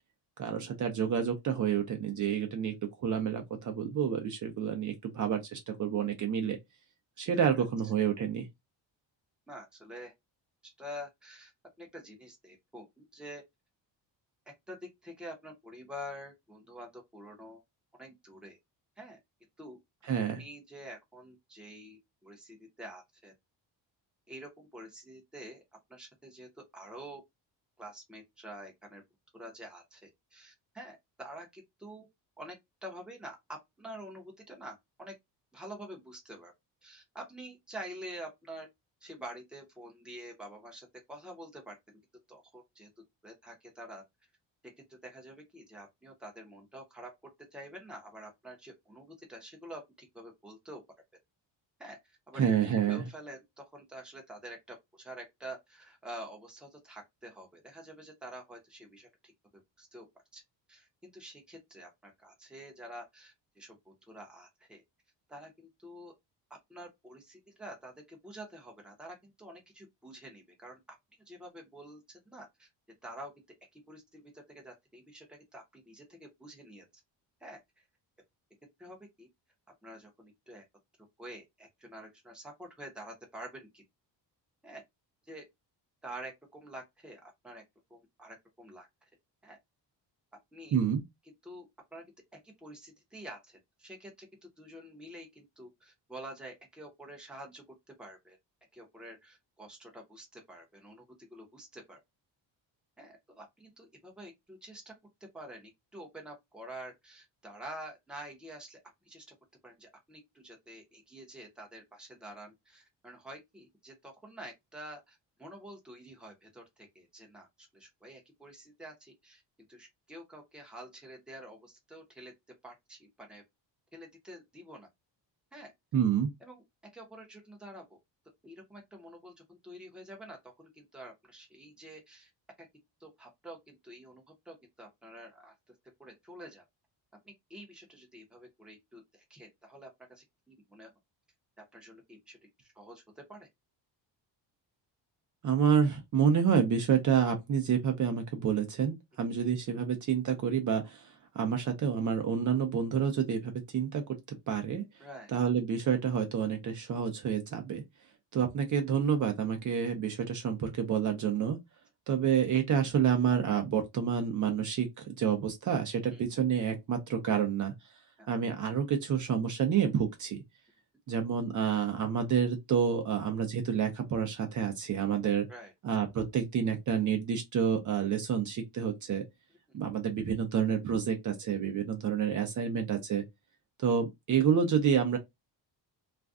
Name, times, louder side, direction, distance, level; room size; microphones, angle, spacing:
voice 1, 0.4-2.7 3.0-6.6 7.2-8.5 20.1-20.4 52.4-53.0 90.7-91.0 125.9-126.3 145.4-154.0 154.5-154.8 155.3-157.8 158.3-161.6 162.1-167.7 168.3-170.4 171.1-175.5 175.8-179.2 179.7-183.2 183.8-185.2, right 7 dB, 45° right, 0.6 m, -29 dB
voice 2, 9.5-10.1 10.6-11.5 11.8-13.4 14.5-14.8 15.0-17.6 18.0-18.6 19.0-19.2 19.6-19.8 20.3-23.3 24.3-25.6 25.9-27.2 27.8-29.0 29.3-32.1 32.4-32.6 32.8-35.1 35.5-36.5 36.8-38.7 39.0-41.7 42.3-42.9 43.2-44.0 44.6-47.1 47.5-50.8 51.8-52.4 52.8-59.3 59.8-60.0 60.3-60.4 60.7-64.8 65.3-66.1 66.7-71.0 71.3-72.7 73.0-73.3 73.7-76.8 77.4-77.6 78.8-79.3 79.8-80.6 81.2-83.8 84.6-84.8 85.3-85.4 86.0-87.6 87.9-88.9 89.4-89.6 90.5-90.8 91.4-91.7 91.9-92.0 92.3-98.4 98.7-102.0 103.0-104.9 105.3-108.8 109.0-109.3 109.6-119.4 119.7-122.3 122.6-123.4 123.9-124.9 125.5-125.7 126.4-126.6 126.9-128.0 128.4-132.3 132.6-132.7 133.0-135.5 136.0-136.6 137.2-140.9 141.7-142.4 142.8-143.5 155.0-155.3 166.1-166.2 168.2-168.3 168.7-168.8 175.5-175.7, right 1 dB, ahead, 0.7 m, -48 dB
2.5 x 2.2 x 3.5 m
cardioid pair, 165°, 44 cm